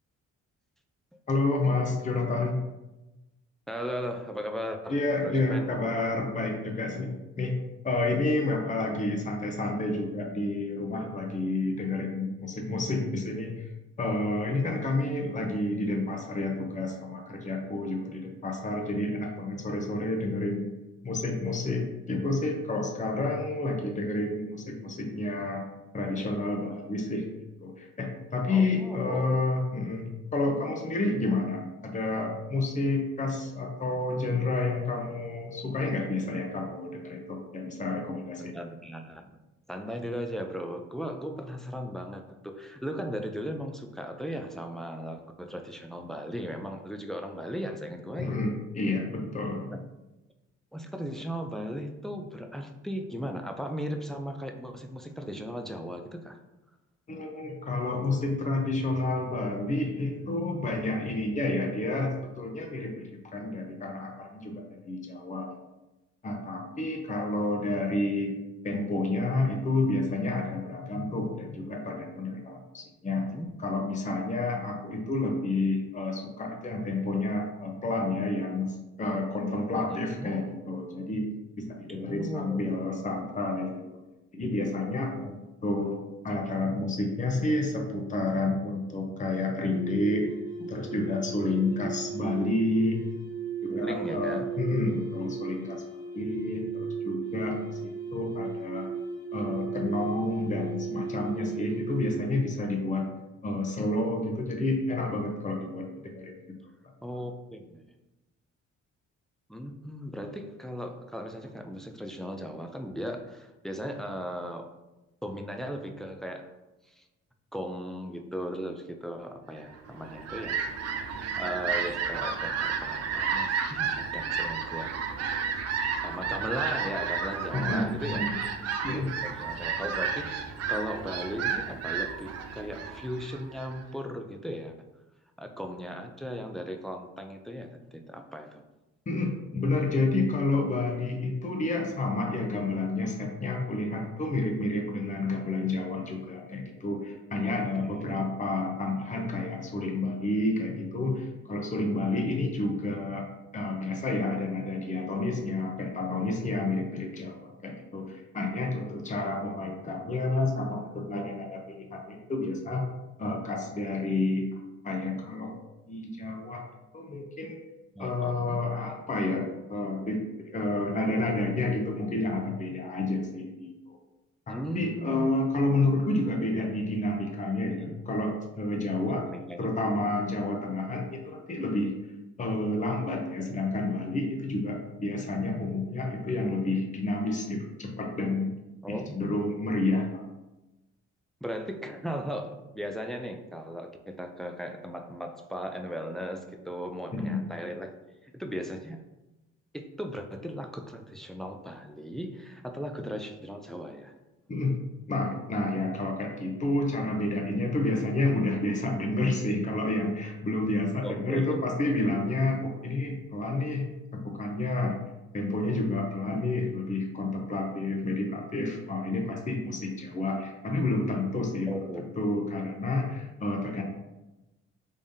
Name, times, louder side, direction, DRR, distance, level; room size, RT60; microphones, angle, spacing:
voice 1, 1.3-2.6 4.9-7.5 7.8-13.7 14.0-20.7 21.0-25.6 25.9-38.5 48.2-49.8 57.1-65.5 66.2-68.3 68.6-73.3 73.6-81.3 81.6-83.7 84.3-86.0 86.2-90.3 90.6-93.0 93.6-95.8 96.1-98.9 99.3-103.1 103.4-106.6 127.5-128.4 128.8-129.1 139.1-153.3 153.5-162.9 163.2-164.5 164.8-165.5 165.9-166.6 166.9-167.6 168.0-174.0 174.5-179.3 179.6-181.9 182.4-188.5 188.9-190.2 197.1-197.4 204.5-204.8 205.1-213.8 214.1-215.0 215.3-223.8, left 2 dB, 25° left, 2 dB, 0.7 m, -30 dB
voice 2, 3.7-5.7 28.5-29.4 38.4-39.4 39.7-48.4 49.7-49.8 50.7-56.4 73.1-73.6 79.7-80.3 81.9-82.8 85.2-85.4 91.4-91.8 93.7-94.5 107.0-107.9 109.5-114.7 115.2-116.5 116.9-117.0 117.5-120.6 121.3-125.1 126.0-128.3 128.9-134.9 135.4-138.6 147.4-147.6 147.8-148.2 151.7-151.9 168.0-168.6 174.5-175.5 177.6-177.9 179.2-179.7 188.8-189.4 191.4-198.0 198.2-199.0 199.7-204.1 211.0-211.6 221.7-222.0, equal, ahead, 4 dB, 0.3 m, -37 dB
sound 1, 89.6-102.4, right 5 dB, 40° left, 1.0 m, -36 dB
Fowl, 119.9-133.8, right 6 dB, 55° right, 0.5 m, -32 dB
3.6 x 3.4 x 2.7 m, 1.0 s
cardioid pair, 90°, 30 cm